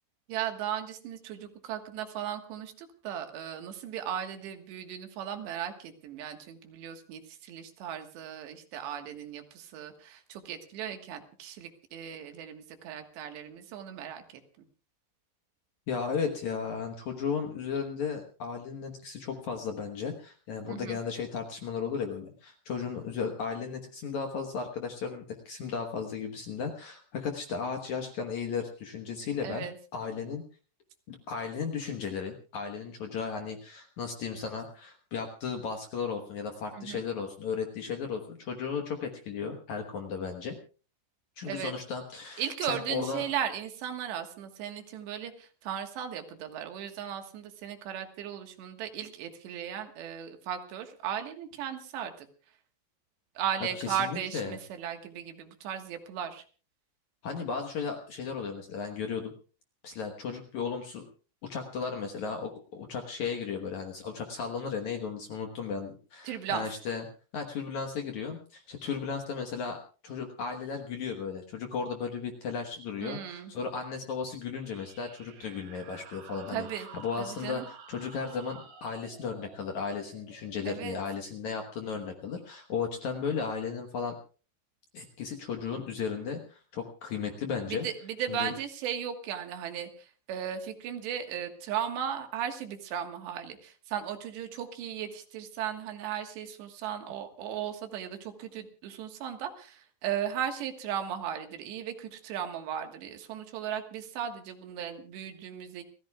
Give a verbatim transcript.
Ya daha öncesinde çocukluk hakkında falan konuştuk da e, nasıl bir ailede büyüdüğünü falan merak ettim. Yani çünkü biliyorsun yetiştiriliş tarzı, işte ailenin yapısı çok etkiliyor ya kend- kişiliklerimizi, karakterlerimizi onu merak ettim. Ya evet ya yani çocuğun üzerinde ailenin etkisi çok fazla bence. Yani Hı burada hı. genelde şey tartışmalar olur ya böyle. Çocuğun üzerinde ailenin etkisi mi daha fazla, arkadaşlarının etkisi mi daha fazla gibisinden. Fakat işte ağaç yaşken eğilir düşüncesiyle ben Evet. ailenin ailenin düşünceleri, ailenin çocuğa hani nasıl diyeyim sana yaptığı baskılar olsun ya da Hı farklı hı. şeyler olsun, öğrettiği şeyler olsun çocuğu çok etkiliyor her konuda bence. Çünkü Evet. sonuçta İlk sen gördüğün orada. şeyler insanlar aslında senin için böyle tanrısal yapıdalar. O yüzden aslında senin karakteri oluşumunda ilk etkileyen e, faktör ailenin kendisi artık. Ya Aile, kardeş kesinlikle. mesela gibi gibi bu tarz yapılar. Hani bazı şöyle şeyler oluyor mesela ben görüyordum. Mesela çocuk bir olumsuz uçaktalar mesela o, o uçak şeye giriyor böyle hani uçak sallanır ya neydi onun ismini unuttum ben. Yani Türbülans. işte ha, türbülansa giriyor. İşte türbülansta mesela çocuk aileler gülüyor böyle. Çocuk orada böyle bir telaşlı duruyor. Hmm. Sonra annesi babası gülünce mesela çocuk da gülmeye başlıyor falan hani. Ha, Tabii, bu tabii aslında canım. çocuk her zaman ailesini örnek alır. Ailesinin düşüncelerini, Evet. ailesinin ne yaptığını örnek alır. O açıdan böyle ailenin falan etkisi çocuğun üzerinde çok kıymetli Bir bence. de bir de bence Çünkü şey yok yani hani e, fikrimce e, travma her şey bir travma hali. Sen o çocuğu çok iyi yetiştirsen hani her şeyi sunsan o, o olsa da ya da çok kötü sunsan da e, her şey travma halidir. İyi ve kötü travma vardır. Sonuç olarak biz sadece bunların büyüdüğümüzde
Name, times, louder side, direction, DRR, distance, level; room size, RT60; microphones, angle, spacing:
voice 1, 0.3-14.4 20.7-21.0 29.4-29.7 36.7-37.0 41.5-41.7 42.4-52.3 53.4-56.4 66.3-66.7 73.0-73.5 76.5-76.9 77.2-77.7 80.7-81.0 87.7-105.8, right 9 dB, 85° right, 6 dB, 3.7 m, -36 dB
voice 2, 15.9-29.7 29.9-30.4 31.1-40.6 41.4-43.2 53.8-54.6 57.2-59.3 59.8-61.1 61.4-67.1 67.3-69.8 70.0-84.1 84.9-87.9 88.3-88.5, left 6 dB, 65° left, 4 dB, 2.0 m, -35 dB
sound 1, 74.5-81.7, right 6 dB, 60° right, 2.8 m, -51 dB
30.0 x 14.5 x 2.3 m, 0.38 s
omnidirectional pair, 4.9 m